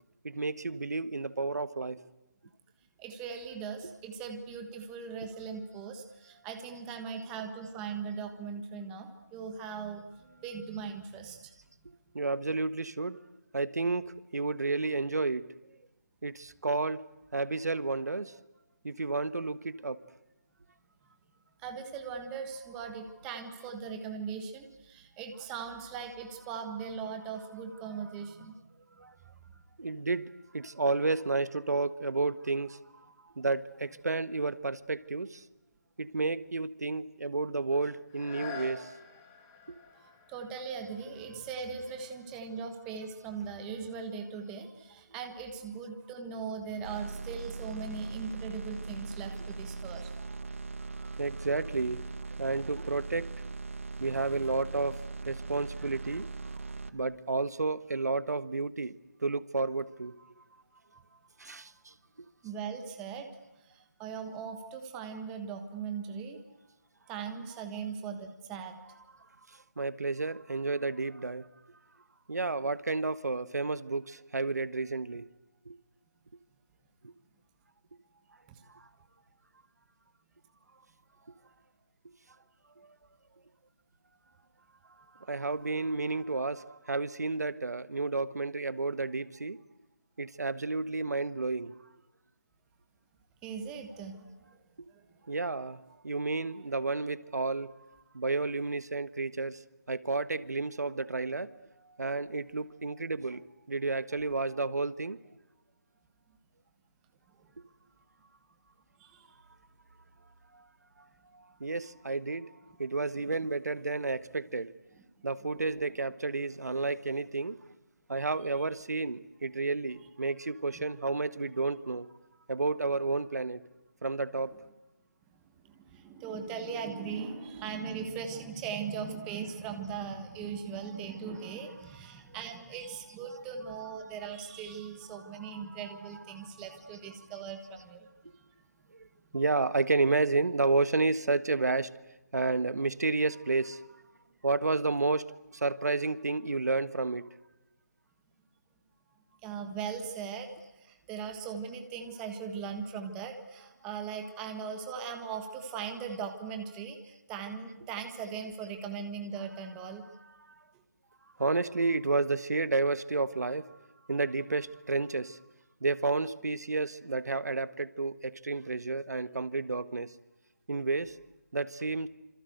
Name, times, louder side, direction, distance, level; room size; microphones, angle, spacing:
voice 1, 0.2-2.0 12.1-13.2 13.5-15.5 16.2-17.0 17.3-18.4 18.8-20.0 22.8-22.9 25.6-25.7 26.0-26.1 26.5-26.7 27.4-28.1 29.0-29.1 29.8-32.8 33.4-35.4 36.0-38.9 39.7-39.8 51.0-52.1 52.4-53.4 54.0-56.3 56.6-56.7 56.9-58.9 59.2-60.3 61.4-61.9 69.0-69.1 69.5-71.5 72.3-75.3 75.6-75.8 77.0-77.1 78.7-78.9 82.8-83.0 85.2-89.6 90.2-91.7 95.3-97.7 98.1-99.6 99.9-101.6 102.0-105.2 110.5-110.6 111.3-112.5 112.8-114.7 115.2-117.6 118.1-122.1 122.5-123.6 124.0-124.6 131.4-131.5 132.3-132.4 132.7-133.9 134.7-134.8 135.1-136.6 138.9-139.1 139.3-141.9 142.3-143.8 144.4-147.3 160.2-160.4 161.4-163.7 164.1-165.4 165.8-170.1 170.7-171.2 171.5-172.1, right 3 dB, 70° right, 1.5 m, -31 dB
voice 2, 3.0-10.0 10.4-11.5 21.6-28.6 40.3-50.1 54.1-54.2 62.4-63.3 63.6-66.4 67.1-68.8 78.5-78.6 93.4-94.3 94.9-95.0 109.0-109.3 113.2-113.3 115.5-115.9 120.7-120.8 125.6-138.1 149.4-160.1, right 6 dB, 10° right, 1.5 m, -39 dB
sound 1, 38.1-43.7 44.3-44.4, left 5 dB, 10° left, 2.0 m, -49 dB
sound 2, 46.8-56.9, right 3 dB, 50° right, 1.6 m, -40 dB
27.5 x 26.5 x 8.0 m
figure-of-eight pair, 170°, 9 cm